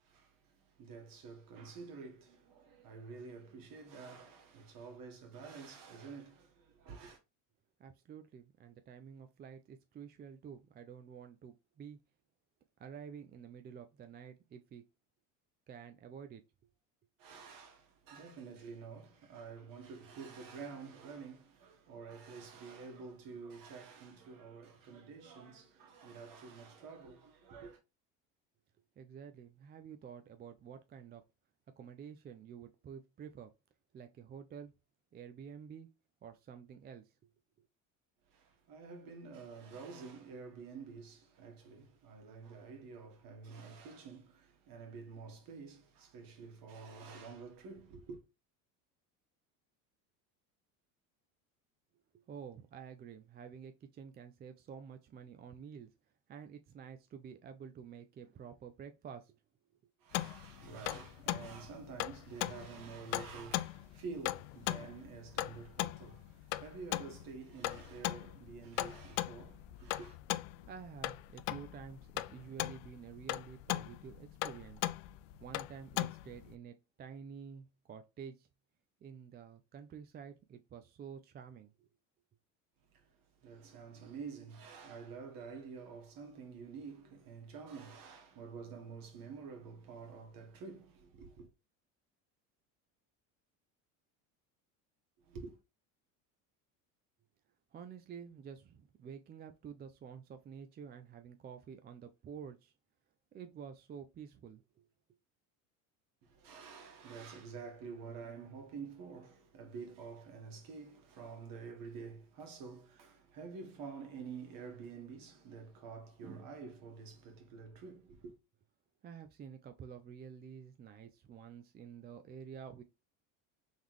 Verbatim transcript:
That's uh, considerate. I really appreciate that. It's always a balance, isn't it? Absolutely, and the timing of flights is crucial too. I don't want to be arriving in the middle of the night if we can avoid it. Definitely no. I want to hit the ground running or at least be able to check into our accommodations without too much trouble. Exactly. Have you thought about what kind of accommodation you would pre- prefer, like a hotel, Airbnb, or something else? I have been uh, browsing Airbnbs actually. I like the idea of having a kitchen and a bit more space, especially for a longer trip. Oh, I agree. Having a kitchen can save so much money on meals, and it's nice to be able to make a proper breakfast. Right. And sometimes they have a more local feel than a standard hotel. Have you ever stayed in an Airbnb before? I have a few times. It's usually been a really positive experience. One time we stayed in a tiny cottage in the countryside. It was so charming. That sounds amazing. I love the idea of something unique and charming. What was the most memorable part of that trip? Honestly, just waking up to the sounds of nature and having coffee on the porch, it was so peaceful. That's exactly what I'm hoping for. A bit of an escape from the everyday hustle. Have you found any Airbnbs that caught your eye for this particular trip? I have seen a couple of really nice ones in the area with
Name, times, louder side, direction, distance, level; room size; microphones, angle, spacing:
voice 1, 0.0-7.2 17.2-27.8 38.3-48.2 60.0-70.2 82.9-83.1 83.4-91.5 95.2-95.6 106.2-118.4, right 5 dB, 55° right, 1.7 m, -49 dB
voice 2, 7.8-12.0 12.8-14.8 15.7-16.4 29.0-31.2 31.8-33.5 33.9-34.7 35.1-35.9 36.2-37.1 52.3-55.9 56.3-59.4 70.6-74.9 75.4-78.5 79.0-81.9 97.7-102.7 103.3-104.8 119.0-122.8, right 7 dB, 25° right, 0.4 m, -50 dB
sound 1, 60.1-76.5, left 16 dB, 70° left, 0.5 m, -39 dB
3.7 x 3.6 x 3.0 m
supercardioid pair, 100°, 40 cm